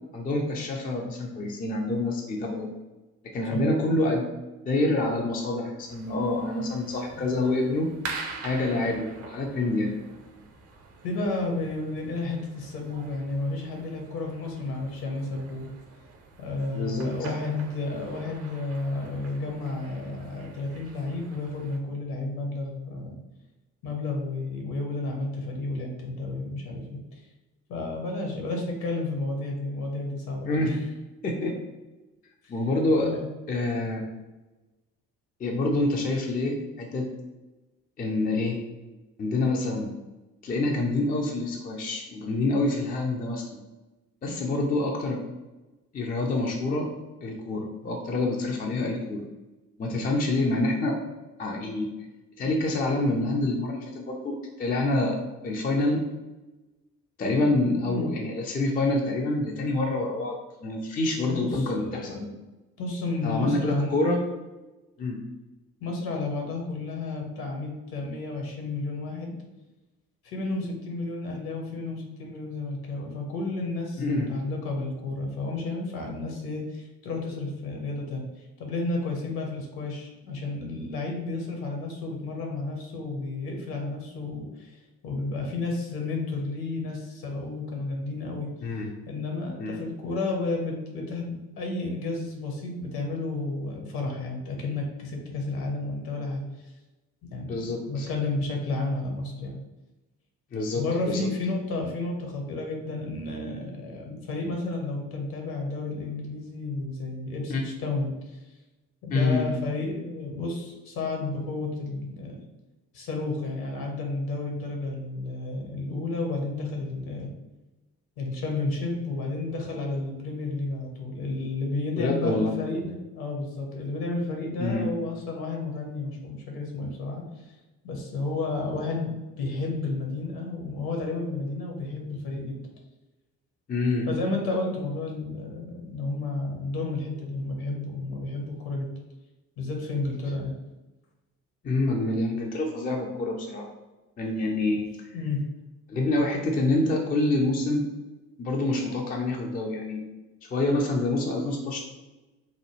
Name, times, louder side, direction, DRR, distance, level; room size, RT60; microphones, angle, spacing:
voice 1, 0.1-2.7 3.3-4.3 4.7-7.9 8.4-9.9 16.7-17.1 30.5-30.7 31.2-31.5 32.5-33.1 33.5-34.0 35.4-37.1 38.0-38.6 39.2-39.9 40.4-43.6 44.2-45.2 45.9-46.9 47.2-49.3 49.8-51.0 51.4-51.9 52.4-55.2 55.4-56.0 57.2-62.3 63.2-64.2 65.0-65.2 74.0-74.3 88.6-88.9 89.6-89.8 97.5-98.1 100.5-101.3 107.5-107.6 109.1-109.5 122.0-122.5 124.6-124.8 133.7-134.1 141.6-143.7 144.2-144.8 145.9-147.9 148.4-150.0 150.4-151.8, left 2 dB, 20° left, 1 dB, 0.4 m, -27 dB
sound 1, 5.9-21.8, right 4 dB, 35° right, 0.6 m, -44 dB
voice 2, 11.0-15.7 16.4-23.2 23.8-27.2 27.7-30.8 32.4-32.5 32.9-33.2 44.3-44.4 52.4-52.6 57.8-58.1 61.3-62.4 62.8-64.0 65.8-69.4 70.2-88.5 89.1-96.7 97.3-99.6 100.7-108.4 109.0-112.4 112.9-117.3 118.2-127.6 127.8-132.6 134.1-138.9 139.6-140.5 145.1-145.4, left 3 dB, 55° left, 1 dB, 1.0 m, -32 dB
3.0 x 2.2 x 3.0 m, 1.1 s
figure-of-eight pair, 45°, 45 cm